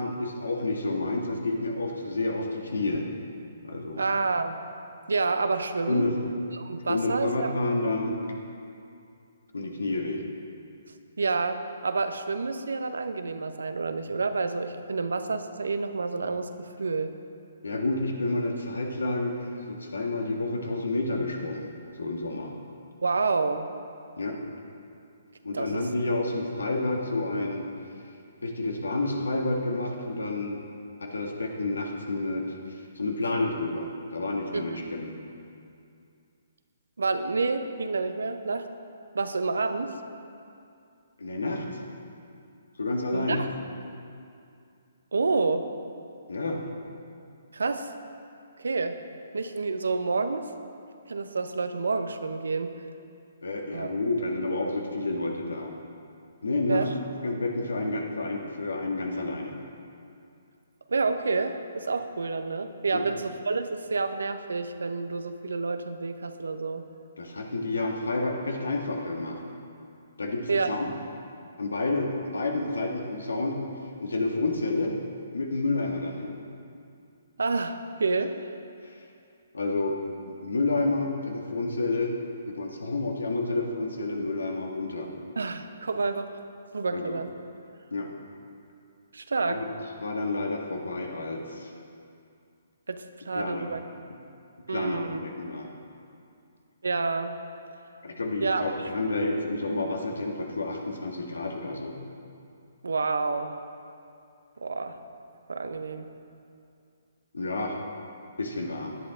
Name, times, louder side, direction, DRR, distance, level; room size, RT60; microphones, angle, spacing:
voice 1, 0.0-3.1 3.6-4.0 5.9-6.2 6.9-8.2 9.5-10.2 17.6-21.7 22.0-22.5 24.2-24.4 25.4-27.7 28.4-30.6 31.0-35.1 41.2-41.6 42.8-43.4 46.3-46.6 53.4-55.7 56.4-56.9 57.2-59.5 62.9-63.1 67.2-69.4 70.2-70.9 71.6-73.6 74.0-74.9 75.3-76.4 78.8-79.0 79.5-80.0 80.2-82.1 82.4-85.1 86.9-87.2 87.9-88.1 89.5-89.6 90.0-91.7 93.3-93.7 94.7-95.7 98.0-102.0 107.3-107.8 108.4-109.0, left 2 dB, 80° left, 1 dB, 1.9 m, -29 dB
voice 2, 4.0-4.6 5.1-6.1 6.5-7.5 11.2-17.1 23.0-23.7 25.5-25.9 34.5-34.8 37.0-38.7 39.1-40.0 43.1-43.5 45.1-45.7 47.5-47.9 48.6-49.0 49.3-50.5 51.1-52.7 53.7-53.9 56.7-56.9 60.9-66.8 70.5-70.7 77.4-78.5 85.4-86.3 86.7-87.3 89.1-89.6 92.9-93.8 94.7-95.2 96.8-97.4 98.4-98.6 102.8-103.5 104.6-105.0 105.5-106.0, right 4 dB, 75° right, 8 dB, 1.0 m, -29 dB
17.5 x 11.0 x 3.8 m, 2.5 s
figure-of-eight pair, 135°, 0 cm